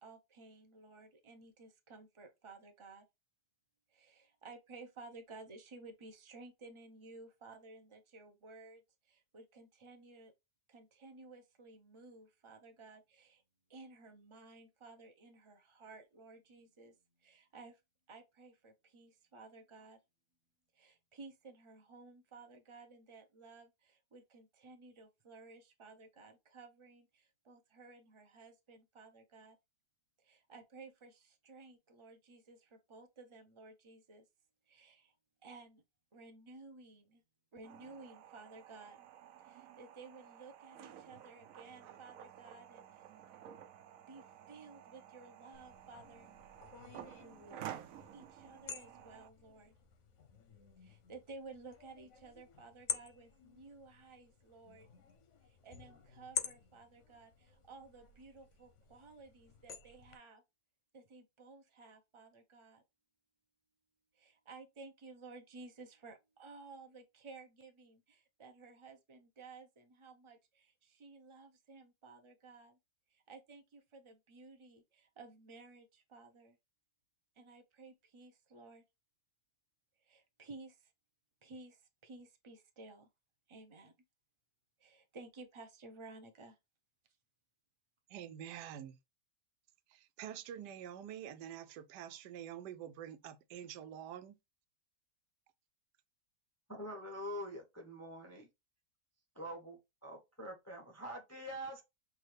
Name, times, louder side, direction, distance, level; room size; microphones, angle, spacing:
voice 1, 0.0-3.1 3.9-10.3 10.7-13.4 13.7-17.8 18.1-20.0 20.7-29.6 30.2-34.3 34.7-35.1 35.4-35.8 36.1-37.2 37.5-39.0 39.4-43.0 44.1-46.3 47.5-47.8 48.1-49.7 50.8-54.9 55.4-60.4 60.9-62.8 64.1-72.8 73.1-76.6 77.4-78.8 80.0-80.9 81.4-83.1 83.5-83.9 84.8-86.6, right 3 dB, 30° right, 0.6 m, -55 dB
sound 1, 37.6-49.3, right 10 dB, 70° right, 0.9 m, -53 dB
sound 2, 45.5-60.2, left 7 dB, 60° left, 0.9 m, -48 dB
voice 2, 88.1-89.0 89.9-94.4, right 10 dB, 90° right, 1.2 m, -47 dB
voice 3, 96.8-98.5 99.3-101.8, equal, 15° left, 0.5 m, -45 dB
5.9 x 2.7 x 3.3 m
omnidirectional pair, 1.7 m